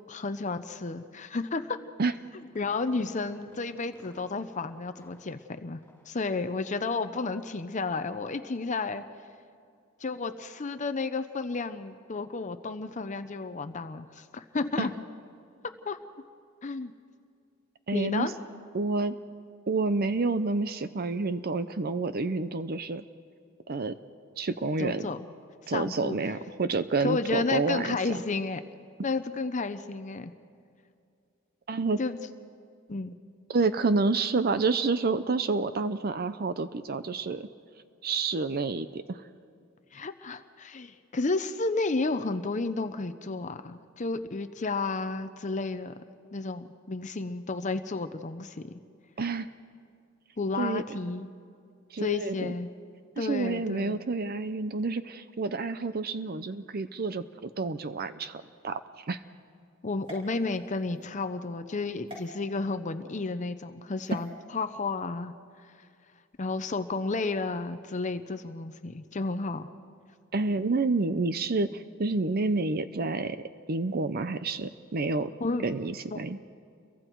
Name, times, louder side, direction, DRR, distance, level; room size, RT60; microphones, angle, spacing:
voice 1, 0.1-1.8 2.6-5.8 6.1-9.0 10.0-14.9 15.6-16.0 16.6-16.9 17.9-18.3 24.8-25.2 25.7-26.2 27.0-28.6 29.0-30.3 32.0-32.2 32.9-33.2 39.9-45.9 46.3-48.7 50.4-51.3 52.0-52.7 53.2-54.0 59.8-65.3 66.4-69.7 75.4-75.7 76.1-76.2, left 3 dB, 35° left, 10 dB, 0.7 m, -32 dB
Fireworks, 2.6-5.5 5.8-6.2 6.5-6.6, left 1 dB, 10° left, 4.6 m, -57 dB
voice 2, 17.9-18.3 18.7-19.2 19.7-23.0 23.7-23.9 24.4-25.1 25.7-28.0 31.7-32.0 33.5-37.5 38.0-39.2 49.2-49.5 50.6-51.0 51.9-52.5 53.2-58.8 59.1-59.2 70.3-75.3 75.6-76.4, right 3 dB, 50° right, 12 dB, 0.6 m, -29 dB
sound 1, 60.0-61.0 62.1-62.3 64.0-64.3, equal, 25° right, 5.1 m, -46 dB
29.5 x 23.0 x 4.6 m, 2.4 s
head